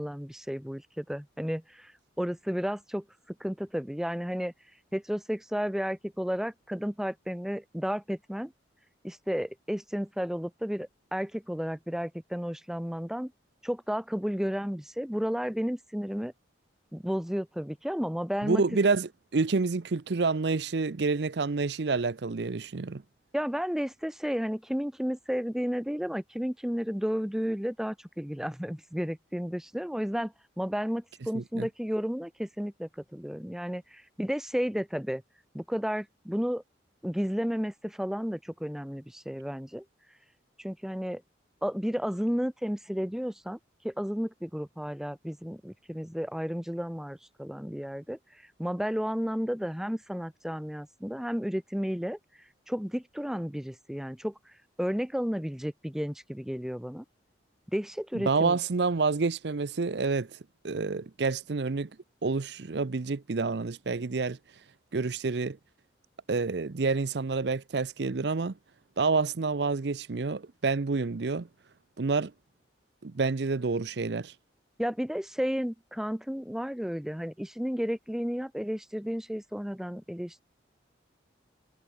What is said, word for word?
olan bir şey bu ülkede. Hani orası biraz çok sıkıntı tabii. Yani hani heteroseksüel bir erkek olarak kadın partnerini darp etmen, işte eşcinsel olup da bir erkek olarak bir erkekten hoşlanmandan çok daha kabul gören bir şey. Buralar benim sinirimi bozuyor tabii ki ama Mabel Bu Matiz, biraz ülkemizin kültür anlayışı, gelenek anlayışıyla alakalı diye düşünüyorum. ya ben de işte şey hani kimin kimi sevdiğine değil ama kimin kimleri dövdüğüyle daha çok ilgilenmemiz gerektiğini düşünüyorum. O yüzden Mabel Matiz Kesinlikle. konusundaki yorumuna kesinlikle katılıyorum. Yani bir de şey de tabii bu kadar bunu gizlememesi falan da çok önemli bir şey bence. Çünkü hani a- bir azınlığı temsil ediyorsan ki azınlık bir grup hala bizim ülkemizde ayrımcılığa maruz kalan bir yerde. Mabel o anlamda da hem sanat camiasında hem üretimiyle çok dik duran birisi yani çok örnek alınabilecek bir genç gibi geliyor bana. Dehşet üretim. Davasından vazgeçmemesi, evet, e, gerçekten örnek oluşabilecek bir davranış. Belki diğer görüşleri e, diğer insanlara belki ters gelebilir ama davasından vazgeçmiyor. Ben buyum diyor. Bunlar bence de doğru şeyler. Ya bir de şeyin Kant'ın var ya öyle hani işinin gerekliliğini yap eleştirdiğin şeyi sonradan eleştir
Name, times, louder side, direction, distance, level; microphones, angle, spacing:
voice 1, 0.0-1.9 2.2-3.0 3.4-4.5 4.9-8.5 9.0-13.3 13.6-16.3 16.9-18.6 23.3-35.2 35.5-36.6 37.0-39.8 40.6-41.2 41.6-43.6 43.8-48.2 48.6-52.2 52.7-54.3 54.8-57.0 57.7-58.6 74.8-80.4, equal, 5° right, 0.6 m, -32 dB
voice 2, 18.4-23.0 31.3-31.7 58.1-60.4 60.6-61.9 62.2-64.4 64.9-65.6 66.3-68.5 69.0-71.5 72.0-72.3 73.0-74.3, right 4 dB, 65° right, 0.6 m, -28 dB
head